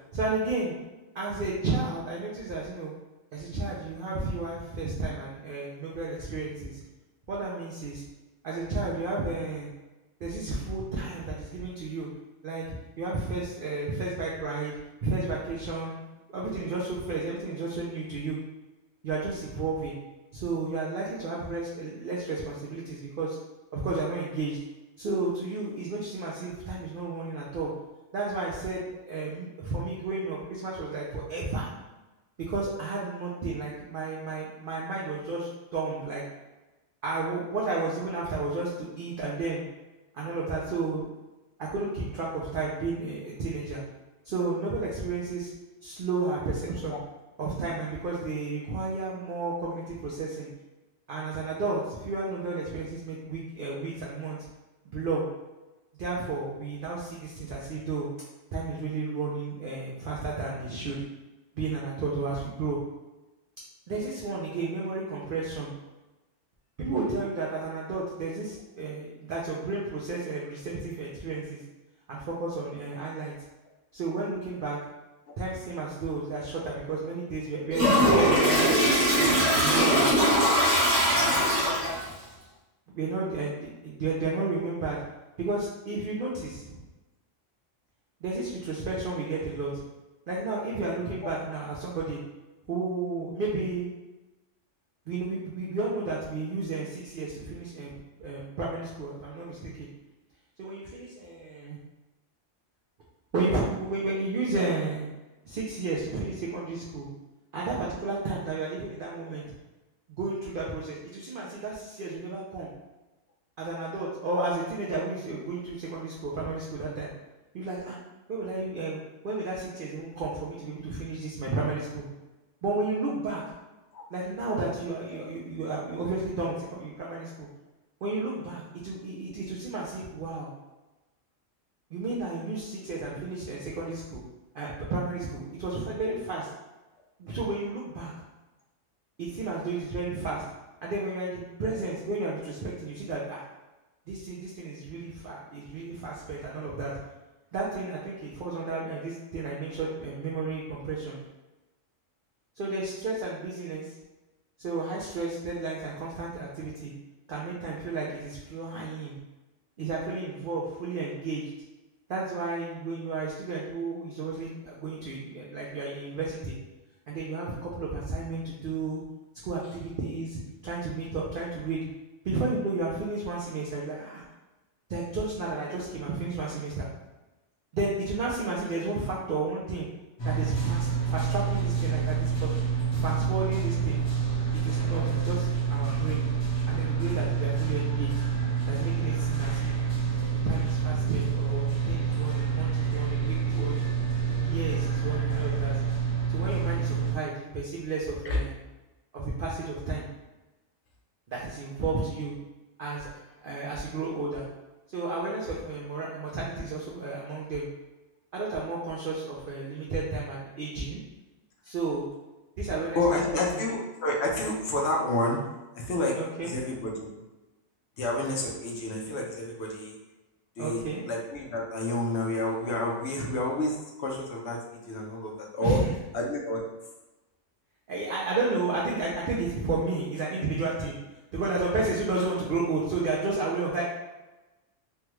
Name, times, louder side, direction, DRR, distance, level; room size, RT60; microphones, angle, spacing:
voice 1, 0.1-0.7 1.1-2.9 3.3-6.8 7.3-8.0 8.4-9.7 10.2-12.1 12.4-16.0 16.3-18.4 19.0-20.0 20.3-23.4 23.7-24.6 25.0-27.7 28.1-31.7 32.4-36.2 37.0-39.6 40.1-41.1 41.6-43.8 44.2-45.5 45.8-47.0 47.4-50.5 51.1-54.5 54.8-55.2 55.9-58.1 58.5-61.0 61.6-62.8 63.9-65.7 66.8-71.6 72.1-73.3 73.9-74.8 75.4-78.7 79.2-80.2 82.9-85.0 85.4-86.8 88.2-89.7 90.3-92.2 92.7-93.9 95.1-99.9 100.6-101.8 103.3-105.1 105.5-107.1 107.5-109.4 110.1-112.7 113.6-117.1 117.5-118.0 118.3-119.0 119.2-122.0 122.6-123.4 124.1-127.5 128.0-130.5 131.9-134.2 134.5-136.5 137.2-138.1 139.2-140.4 140.8-143.4 144.1-146.9 147.5-151.2 152.6-154.0 154.6-156.9 157.3-159.2 159.8-161.5 162.1-166.5 167.1-169.0 169.4-171.9 172.2-174.2 174.9-176.9 177.7-179.9 180.2-182.5 182.9-184.0 184.6-186.3 186.7-188.2 188.7-189.8 190.4-193.9 194.4-195.7 196.3-198.5 199.1-200.1 201.3-202.3 202.8-203.1 203.4-204.5 204.9-207.7 208.3-211.0 211.6-212.1 212.6-213.7 216.1-216.5 220.6-221.0 225.6-225.9 227.9-230.9 231.3-233.9, right 3 dB, 60° right, -4 dB, 0.6 m, -32 dB
Toilet flush, 77.7-82.1, equal, 75° right, 1.5 m, -21 dB
sound 1, 180.2-197.1, right 7 dB, 35° left, 0.4 m, -28 dB
voice 2, 212.9-215.4 215.7-216.2 216.4-217.1 218.0-219.9 220.6-225.8 226.1-226.6, left 2 dB, 65° left, -1 dB, 0.9 m, -29 dB
3.4 x 2.2 x 2.9 m, 1.1 s
omnidirectional pair, 1.3 m